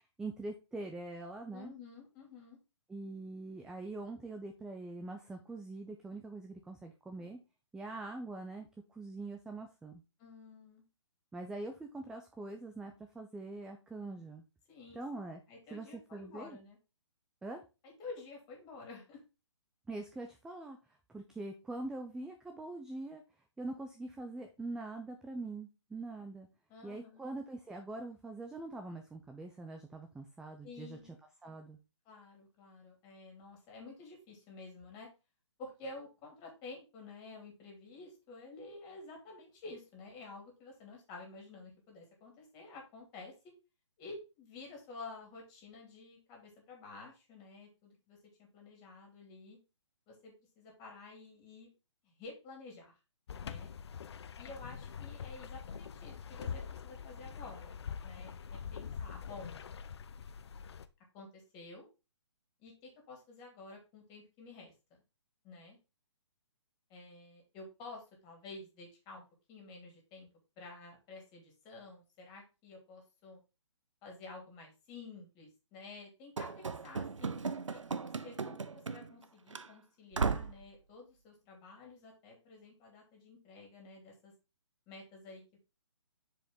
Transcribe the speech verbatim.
entreter ela, né. Uhum, uhum. E aí ontem eu dei pra ele maçã cozida, que é a única coisa que ele consegue comer, e a água, né, que eu cozinho essa maçã. Hum. Mas aí eu fui comprar as coisas, né, pra fazer a canja. Sim, Então, sim. eh, Aí se teu você dia foi for embora, ver né. hã? Aí teu dia foi embora. É isso que eu ia te falar, porque quando eu vi acabou o dia, eu não consegui fazer nada pra mim, nada. E aí Aham. quando eu pensei: "Agora eu vou fazer", eu já não estava mais com cabeça, né, já estava cansado, o dia já Sim. tinha passado. Claro, claro. É, nossa, é muito difícil mesmo, né. Porque o contratempo, né, o imprevisto, ele é exatamente isso, né, é algo que você não estava imaginando que pudesse acontecer, acontece e vira a sua rotina de cabeça pra baixo, né, tudo que você tinha planejado ali, você precisa parar e e replanejar, né. E eu acho que é exatamente isso que você precisa fazer agora, né, é pensar: "Bom" "aconteceu, e que que eu posso fazer agora com o tempo que me resta?", né. Eh, eu posso talvez dedicar um pouquinho menos de tempo pra pra essa edição? Será que eu posso fazer algo mais simples, né, tentar pensar, assim, em como você como que você vai conseguir conciliar, né, todos os seus trabalhos até, por exemplo, a data de entrega, né, dessas metas aí que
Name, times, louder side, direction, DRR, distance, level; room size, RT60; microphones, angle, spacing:
voice 1, 0.2-1.7 2.9-7.4 7.7-10.0 11.3-14.4 14.9-15.4 15.7-16.6 17.4-17.6 19.9-23.2 23.6-26.5 26.8-31.0 31.4-31.8, right 2 dB, 5° right, 5 dB, 0.5 m, -43 dB
voice 2, 1.5-2.6 10.2-10.8 14.7-15.0 15.5-16.8 17.8-19.2 26.7-27.2 30.6-31.1 32.1-35.1 35.6-43.3 44.0-49.6 50.1-51.7 52.0-52.9 53.4-53.7 54.4-57.7 58.0-59.5 61.1-61.9 62.6-65.0 65.4-65.8 66.9-69.2 69.5-70.3 70.6-73.4 74.0-77.4 77.7-84.3 84.9-85.6, left 3 dB, 25° left, 1 dB, 2.8 m, -51 dB
sound 1, 53.3-60.9, left 6 dB, 60° left, 0.7 m, -44 dB
Run / Slam, 76.4-79.2 79.5-79.7 80.1-80.6, right 5 dB, 85° right, 0.6 m, -36 dB
6.7 x 4.8 x 3.7 m, 0.29 s
figure-of-eight pair, 135°, 16 cm